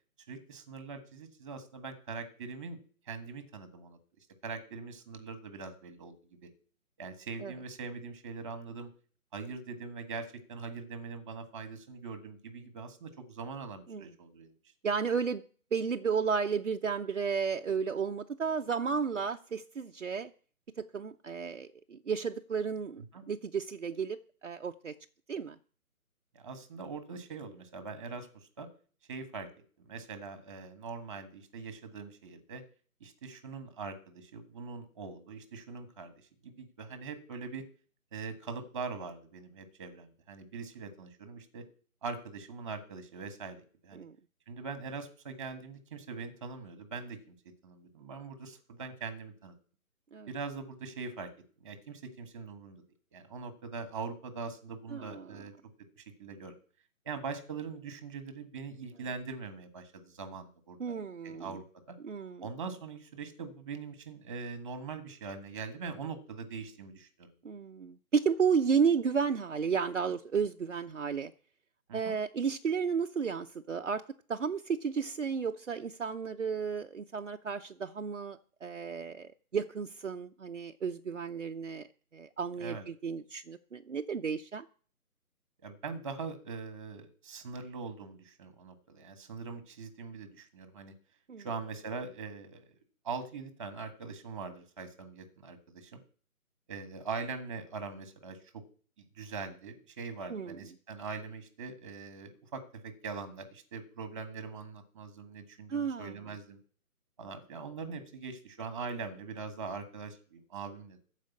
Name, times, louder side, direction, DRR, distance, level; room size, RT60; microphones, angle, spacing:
voice 1, 0.3-2.8 3.1-4.0 4.4-6.2 6.4-6.5 7.0-8.9 9.3-14.5 23.1-23.2 26.3-28.3 28.6-28.7 29.1-29.5 29.8-32.6 33.0-36.1 36.4-37.6 38.1-41.6 42.0-44.0 44.5-47.3 47.6-49.5 50.3-51.3 51.6-52.8 53.1-55.5 56.0-56.5 57.1-60.8 61.2-62.0 62.4-67.3 71.9-72.2 82.6-82.9 85.6-90.9 91.4-92.7 93.0-96.0 96.7-98.4 99.2-106.6 107.2-111.0, right 4 dB, 20° right, 10 dB, 1.7 m, -42 dB
voice 2, 14.8-15.4 15.7-20.3 20.8-24.9 25.3-25.6 43.9-44.1 50.1-50.3 54.9-55.3 60.8-61.6 62.0-62.5 67.4-71.3 71.9-74.0 74.3-84.7 91.3-91.5 100.3-100.6 105.7-106.2, right 6 dB, 55° right, 4 dB, 0.8 m, -33 dB
14.0 x 5.1 x 8.4 m, 0.43 s
figure-of-eight pair, 160°, 45 cm